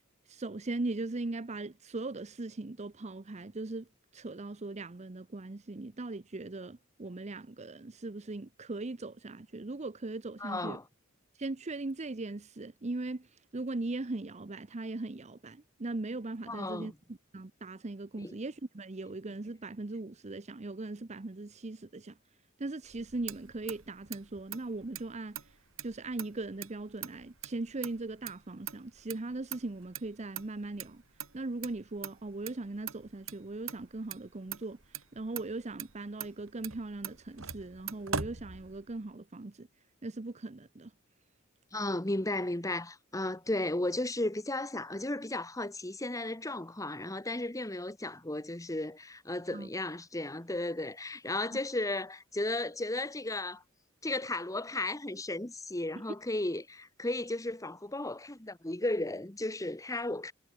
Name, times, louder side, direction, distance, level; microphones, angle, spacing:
voice 1, 0.3-3.9 4.1-10.8 11.3-22.2 22.6-25.4 25.8-31.0 31.3-39.7 40.0-40.9 49.5-49.7 51.5-51.6, right 2 dB, 35° right, 0.7 m, -39 dB
voice 2, 10.4-10.8 16.5-16.9 18.2-18.3 41.7-53.6 54.0-60.3, left 2 dB, 15° left, 1.6 m, -34 dB
Motor vehicle (road), 22.9-39.1, right 7 dB, 70° right, 4.0 m, -44 dB
head